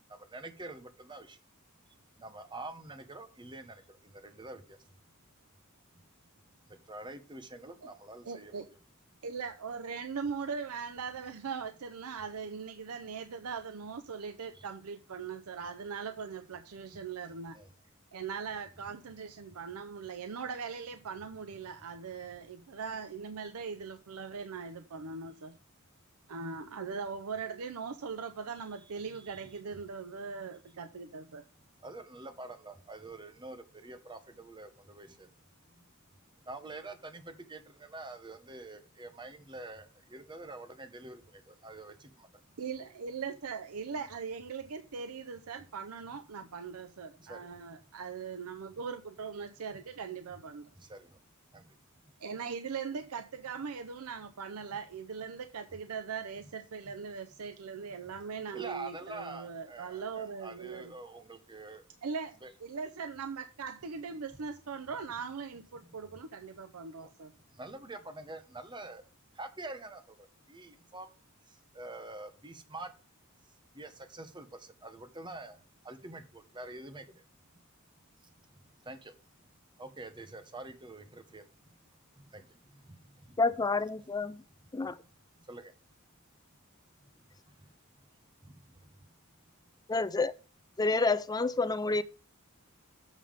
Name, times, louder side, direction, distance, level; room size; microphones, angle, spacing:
voice 1, 0.1-1.4 2.2-4.8 6.7-8.5 14.5-14.6 16.9-17.0 17.5-17.7 19.7-19.8 28.6-29.8 31.8-35.3 35.7-35.8 36.4-42.3 46.4-46.5 47.1-47.6 50.8-51.2 51.5-51.8 56.9-57.0 58.5-61.8 62.4-62.5 65.9-66.0 67.0-67.1 67.5-69.0 69.3-71.1 71.5-72.9 73.7-77.2 78.2-78.3 78.8-79.1 79.8-81.8 82.1-83.4 84.6-85.1 85.3-85.7 87.0-87.7 88.4-89.1, right 2 dB, 20° right, 0.9 m, -47 dB
voice 2, 8.2-8.6 9.2-17.6 18.1-25.6 26.3-31.4 42.6-50.7 52.2-60.9 62.0-67.3, right 5 dB, 90° right, 0.6 m, -40 dB
voice 3, 83.4-84.4 84.7-85.0 89.9-90.3 90.8-92.0, left 3 dB, 20° left, 0.5 m, -29 dB
7.4 x 5.4 x 5.1 m
head